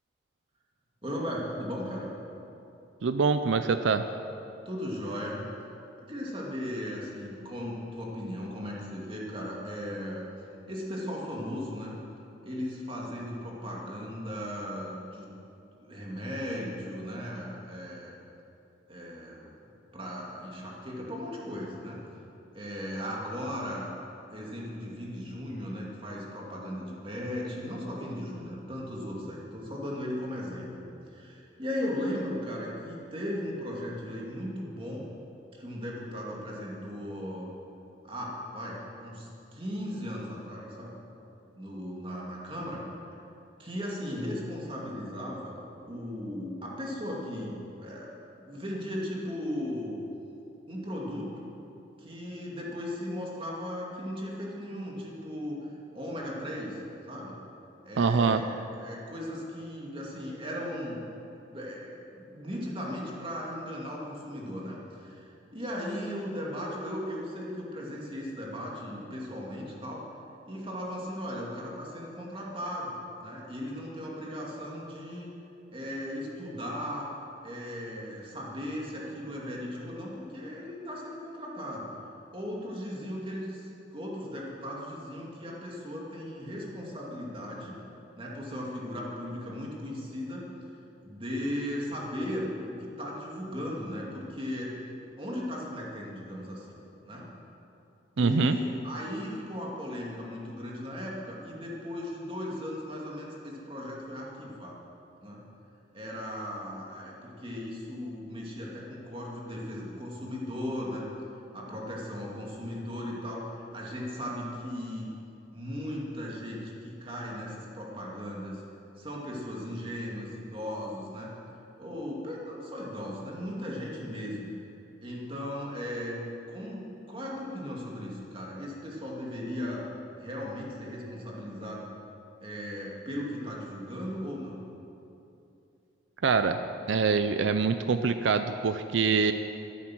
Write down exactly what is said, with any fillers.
Oi, Roberto, tudo bom, cara? Tudo bom? Como é que você tá? Tudo jóia. Eu queria saber, assim, com tua opinião, como é que você vê, cara, é, esse pessoal famoso, né? Eles fazendo propaganda de remédio, né? É, para enxaqueca, para um monte de coisa, né? É, agora, exemplo de Vini Júnior, né? Que faz propaganda de pet, não só Vini Júnior, tantos outros aí. Tô só dando ele como exemplo. E aí eu lembro, cara, que teve um projeto de lei muito bom que um deputado apresentou, ah, vai, uns quinze anos atrás, sabe? No, na, na Câmara, que, assim, responsabilizava o, a pessoa que é, vendia, tipo, um produto que depois se mostrava que não tinha efeito nenhum, tipo ômega três, sabe? Aham. É, é, coisas que, assim, eram é, nitidamente para enganar o consumidor, né? E aí o debate, eu, eu sei que eu presenciei esse debate pessoalmente e tal, e falavam assim, olha, o cara está sendo contratado, né? Ele não tem obrigação de é, estudar, é, saber se aquilo é verídico ou não, porque ele está sendo contratado. Outros diziam que eles, outros deputados diziam que a pessoa tem responsabilidade, né, por ser uma figura pública muito conhecida, de saber o que está divulgando, né? Porque onde está se metendo, digamos assim, né? Uhum. E aí ficou uma polêmica muito grande na época, e depois de dois anos, mais ou menos, esse projeto foi arquivado, né? Era é, porque isso mexia até com o Código de Defesa do Consumidor, né? A proteção ao consumidor e tal. A gente sabe que muita gente que cai nessas propagandas são pessoas ingênuas, idosos, né? Ou pe- não só idosos, né? Muita gente mesmo. Então, é, como, qual é a tua opinião sobre isso, cara? Esse pessoal deveria realmente ser responsabilizado, é, pelo que está divulgando ou não? Cara, é, é muito complicado porque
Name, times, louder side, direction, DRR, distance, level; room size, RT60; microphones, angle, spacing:
voice 1, 1.0-2.1 4.6-5.4 6.1-10.2 10.7-11.9 12.4-15.3 15.8-18.1 18.9-19.5 19.9-22.0 22.5-23.9 24.3-30.8 31.1-35.0 35.6-37.5 38.0-41.0 41.6-42.8 43.6-45.6 45.9-48.1 48.4-50.0 50.7-51.5 52.0-56.8 57.1-57.4 57.8-61.0 61.5-70.0 70.5-75.3 75.7-77.1 77.4-81.9 82.3-87.8 88.1-90.4 91.0-94.7 95.2-96.8 97.0-97.3 98.2-104.8 105.2-105.4 105.9-111.1 111.5-115.1 115.5-118.6 119.0-121.3 121.8-124.5 125.0-129.9 130.2-131.9 132.4-134.6, equal, 30° right, -3 dB, 2.4 m, -37 dB
voice 2, 3.0-4.0 58.0-58.4 98.2-98.6 136.2-136.6 136.9-139.3, right 5 dB, 85° right, 10 dB, 0.5 m, -24 dB
13.0 x 12.0 x 6.2 m, 2.8 s
head